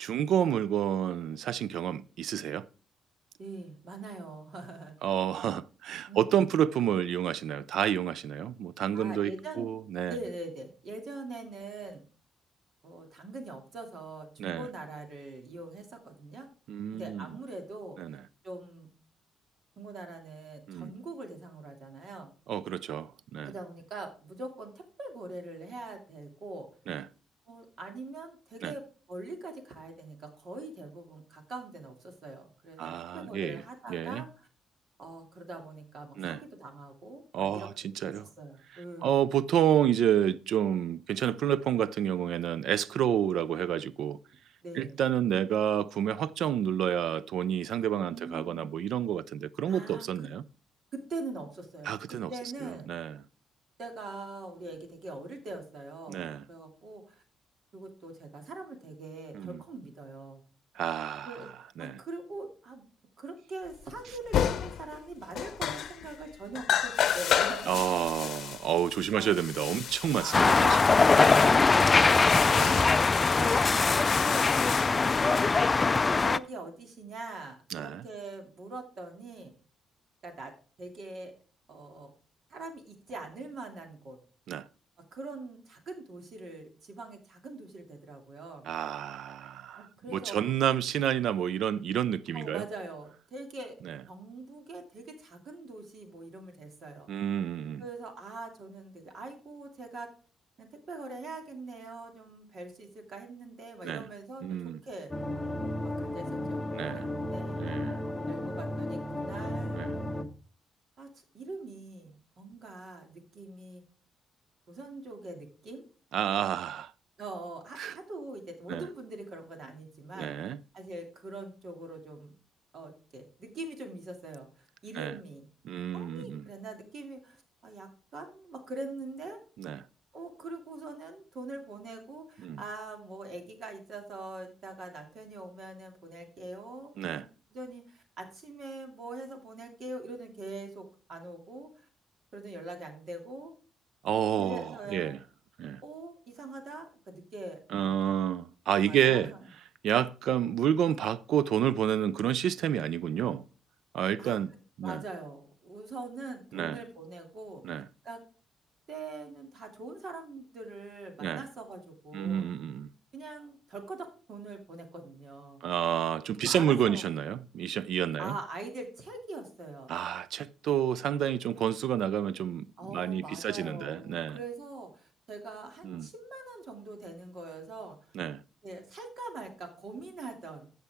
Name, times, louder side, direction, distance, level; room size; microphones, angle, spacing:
voice 1, 0.0-2.7 5.0-10.1 14.4-14.7 16.7-17.3 18.0-18.2 20.7-20.9 22.5-23.6 26.9-27.0 28.6-28.7 32.8-33.6 33.9-34.2 36.2-36.4 37.3-38.3 39.0-44.2 44.7-50.4 51.9-52.3 52.9-53.2 56.1-56.4 59.3-59.6 60.8-61.4 61.8-62.0 67.7-71.4 72.5-72.8 74.4-74.5 77.7-78.0 84.5-84.7 88.7-92.6 93.8-94.0 97.1-97.8 103.8-104.1 104.4-104.8 106.7-107.1 107.6-108.0 109.8-109.9 116.1-116.9 117.8-117.9 118.7-118.9 120.1-120.6 125.0-125.2 125.6-126.5 129.6-129.8 132.4-132.6 137.0-137.3 144.0-145.2 145.6-145.8 147.7-149.3 149.8-153.4 153.9-154.5 154.8-155.0 156.5-156.8 157.6-157.9 161.2-161.4 162.1-162.9 165.6-168.3 169.9-174.4 175.8-176.1 178.1-178.4, right 10 dB, 75° right, 0.4 m, -30 dB
voice 2, 3.4-5.0 6.1-6.3 8.9-9.7 10.1-12.0 12.8-16.5 16.9-18.2 18.4-18.9 19.8-22.3 23.4-26.7 27.5-34.5 35.0-37.7 38.0-39.3 44.6-45.0 47.9-48.8 49.7-50.3 50.9-52.9 53.8-57.2 57.7-60.4 61.2-61.5 61.8-62.8 63.2-68.4 69.1-69.4 70.2-70.6 71.3-73.5 74.3-74.4 74.9-75.5 76.2-79.5 80.2-80.5 80.8-81.3 81.7-82.1 82.5-84.2 85.0-88.7 89.8-90.5 92.3-93.7 94.1-97.1 97.8-100.1 100.6-104.4 104.8-105.1 105.8-106.6 106.9-107.6 108.3-109.8 111.0-111.1 111.3-113.8 114.7-115.9 117.2-120.4 120.7-122.3 122.7-124.5 124.8-125.5 125.9-129.4 130.1-137.2 137.5-141.7 142.3-143.5 144.4-145.2 145.8-148.2 148.7-149.4 154.2-154.4 154.8-158.2 158.9-162.5 163.1-165.6 166.4-167.1 168.2-169.9 172.8-178.1 178.6-180.7, right 3 dB, 60° right, 2.4 m, -43 dB
sound 1, 63.9-64.0 64.3-65.0 65.3-66.2 66.5-76.0, left 9 dB, 70° left, 0.7 m, -33 dB
sound 2, 70.3-76.4, left 4 dB, 30° left, 0.3 m, -22 dB
sound 3, 105.1-110.2, left 1 dB, 5° left, 1.2 m, -34 dB
14.0 x 5.8 x 3.5 m
cardioid pair, 90°, 0 cm